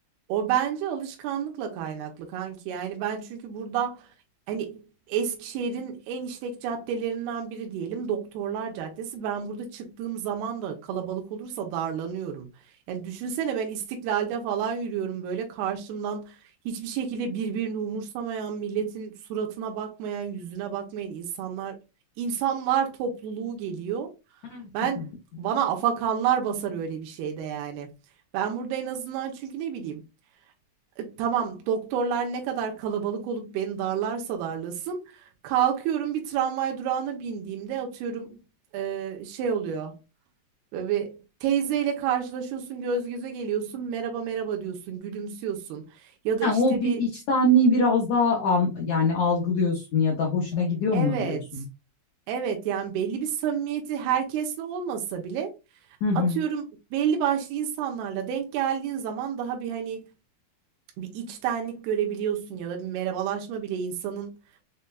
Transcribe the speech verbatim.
O bence alışkanlıkla kaynaklı kanki. Yani ben çünkü burada hani Eskişehir'in en işlek caddelerinden biri diyelim Doktorlar Caddesi. Ben burada çıktığım zaman da kalabalık olursa darlanıyorum. Yani düşünsene ben İstiklal'de falan yürüyorum böyle karşımdan hiçbir şekilde birbirini umursamayan, milletin suratına bakmayan, yüzüne bakmayan insanlar, insanlar topluluğu geliyor. Ben bana afakanlar basar öyle bir şeyde yani. Ben burada en azından çünkü ne bileyim e, tamam doktorlar ne kadar kalabalık olup beni darlarsa darlasın kalkıyorum bir tramvay durağına bindiğimde atıyorum e, şey oluyor böyle bir teyzeyle karşılaşıyorsun göz göze geliyorsun merhaba merhaba diyorsun gülümsüyorsun ya da Ha, o işte bir bir içtenliği biraz daha an, yani algılıyorsun ya da hoşuna gidiyor mu evet. diyorsun. Evet yani belli bir samimiyeti herkesle olmasa bile Hı hı. atıyorum belli başlı insanlarla denk geldiğin zaman daha bir hani bir içtenlik görebiliyorsun ya da bir merhabalaşma bile insanın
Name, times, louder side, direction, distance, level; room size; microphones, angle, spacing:
voice 1, 0.3-4.1 4.5-4.8 5.1-12.5 12.9-16.4 16.7-21.8 22.2-24.1 24.7-25.1 25.4-27.9 28.3-30.0 31.0-38.4 38.7-40.0 40.7-47.0 50.6-50.7 50.9-51.4 52.3-55.5 56.1-56.6 56.9-60.0 61.0-64.3, right 8 dB, 80° right, 2.7 m, -29 dB
voice 2, 46.4-51.6 56.0-56.4, left 1 dB, 80° left, 1.6 m, -23 dB
6.4 x 2.2 x 2.3 m
omnidirectional pair, 4.6 m